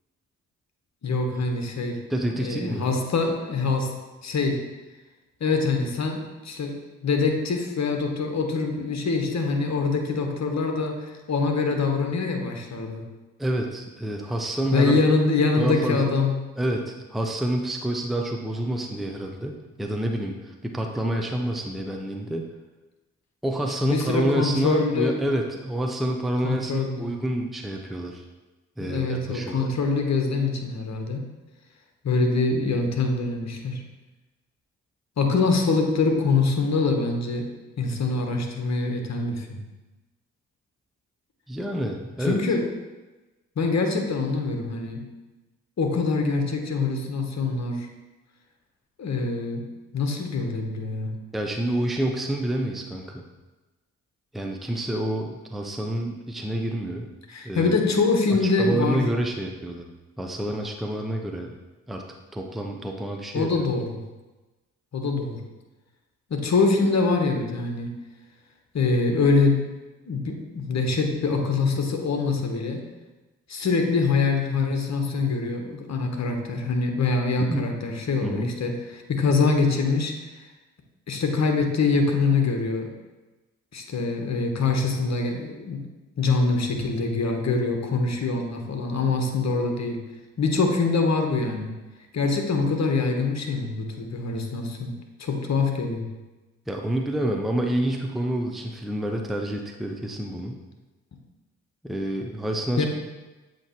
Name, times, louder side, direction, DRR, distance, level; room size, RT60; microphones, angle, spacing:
voice 1, 1.0-2.0 2.4-3.9 4.2-4.6 5.4-6.7 7.0-13.0 14.7-16.4 23.8-25.1 26.4-27.1 28.8-31.2 32.0-33.8 35.2-37.5 37.8-39.6 42.2-42.6 43.6-45.0 45.8-47.9 49.0-49.6 49.9-51.1 57.3-59.0 63.3-64.0 64.9-65.4 66.3-67.9 68.7-69.6 70.1-72.8 73.5-80.5 81.1-82.9 83.7-85.8 86.2-90.0 90.4-91.7 92.1-94.9 95.2-96.1 102.8-102.9, left 4 dB, 50° left, 3 dB, 1.2 m, -24 dB
voice 2, 2.1-2.8 13.4-15.2 15.6-16.2 16.6-22.5 23.4-28.2 28.8-29.7 41.5-42.4 51.3-53.2 54.3-57.1 57.4-57.7 58.6-59.8 60.2-61.6 61.9-62.0 62.3-63.5 77.5-77.6 78.2-78.5 96.7-100.6 101.8-102.8, right 1 dB, ahead, 2 dB, 0.8 m, -28 dB
7.7 x 3.1 x 4.4 m, 1.1 s
hypercardioid pair, 40°, 36 cm